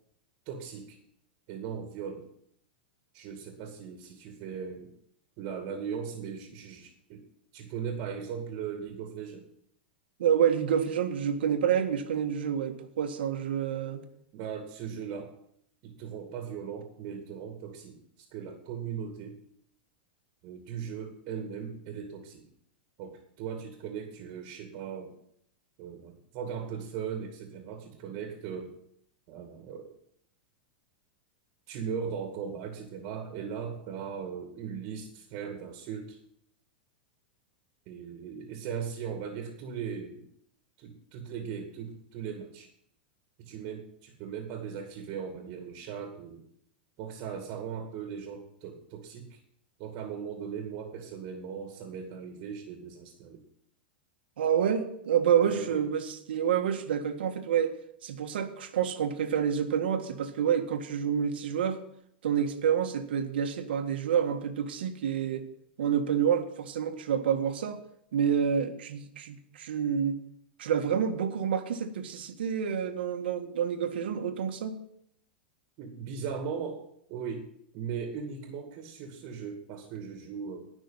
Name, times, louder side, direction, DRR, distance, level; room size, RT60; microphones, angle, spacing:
voice 1, 0.5-1.0 1.5-2.3 3.1-4.9 5.4-7.3 7.5-9.5 14.3-15.3 15.8-19.4 20.4-22.5 23.0-25.2 25.8-28.7 29.3-29.9 31.7-36.2 37.9-40.3 40.8-42.7 43.4-46.4 47.0-49.4 49.8-53.4 55.5-55.9 75.8-77.5 77.7-80.7, right 7 dB, 50° right, 4 dB, 2.3 m, -38 dB
voice 2, 10.2-14.0 54.4-57.7 58.0-61.8 62.2-65.5 65.8-67.8 68.1-70.2 70.6-74.8, right 8 dB, 80° right, 6 dB, 1.7 m, -28 dB
18.5 x 6.2 x 5.7 m, 0.71 s
hypercardioid pair, 120°, 5 cm